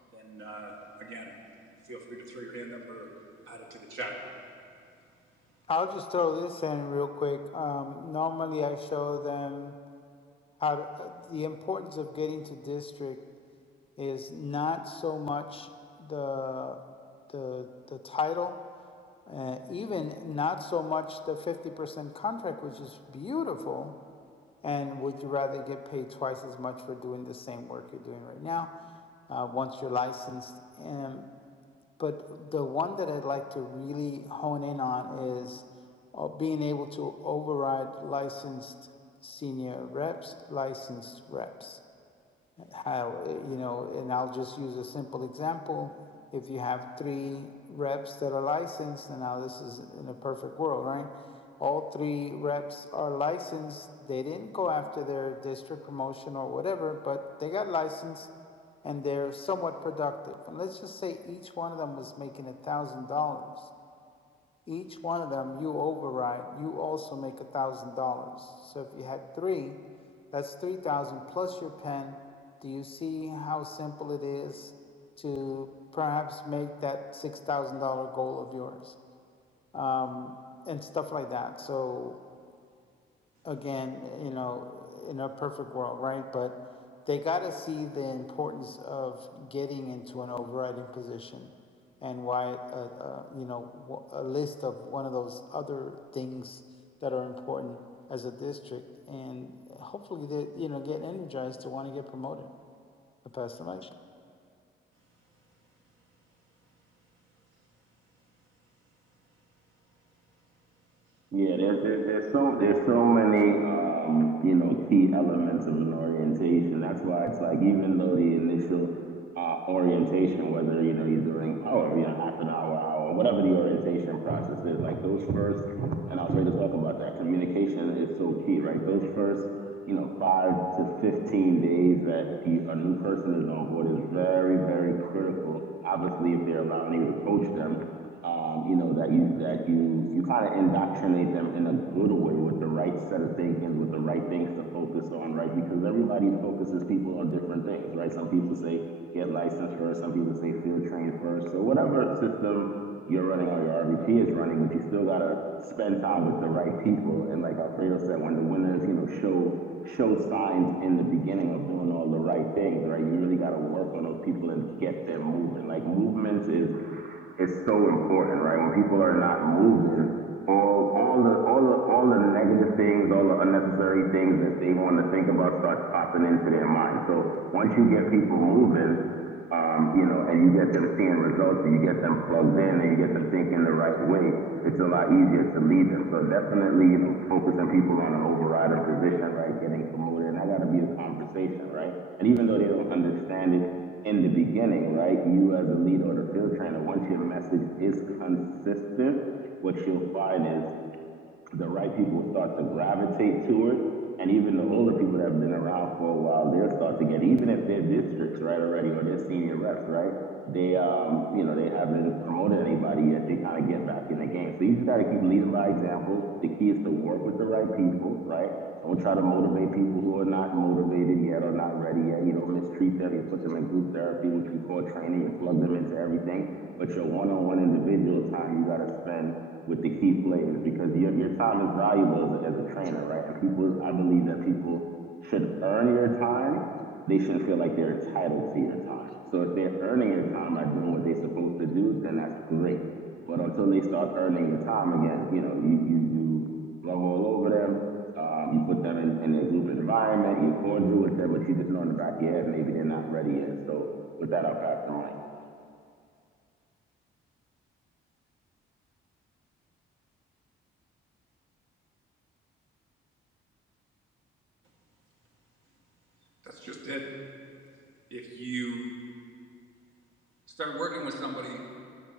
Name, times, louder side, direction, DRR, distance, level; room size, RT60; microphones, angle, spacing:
voice 1, 0.1-1.3 1.8-3.1 3.4-4.2 266.4-267.0 268.1-268.9 270.6-271.6, right 2 dB, 80° right, 0 dB, 1.6 m, -38 dB
voice 2, 5.7-9.7 10.6-13.2 14.0-15.7 16.0-16.8 17.3-18.5 19.3-23.9 24.6-28.7 29.3-31.2 32.0-35.6 36.1-38.7 39.2-41.8 42.6-45.9 46.3-51.1 51.6-58.3 58.8-63.7 64.7-69.8 70.3-72.2 72.6-74.7 75.2-75.7 75.9-78.9 79.7-80.3 80.7-82.2 83.4-86.5 87.1-91.5 92.0-96.6 97.0-97.8 98.1-102.5 103.3-103.9, left 5 dB, 30° left, 10 dB, 0.4 m, -34 dB
voice 3, 111.3-118.9 119.4-129.4 129.9-137.8 138.2-148.8 149.1-152.7 153.1-155.3 155.8-159.5 159.8-170.1 170.5-179.0 179.5-184.3 184.6-191.9 192.2-193.6 194.0-198.4 198.6-199.2 199.6-200.6 201.5-203.8 204.2-210.1 210.5-216.2 216.6-218.5 218.8-226.4 226.8-229.3 229.7-234.8 235.2-236.6 237.1-242.8 243.3-246.4 246.8-247.7 248.2-253.9 254.2-255.1, right 4 dB, 50° right, 6 dB, 0.8 m, -25 dB
9.4 x 6.8 x 6.0 m, 2.3 s
cardioid pair, 90°, 20 cm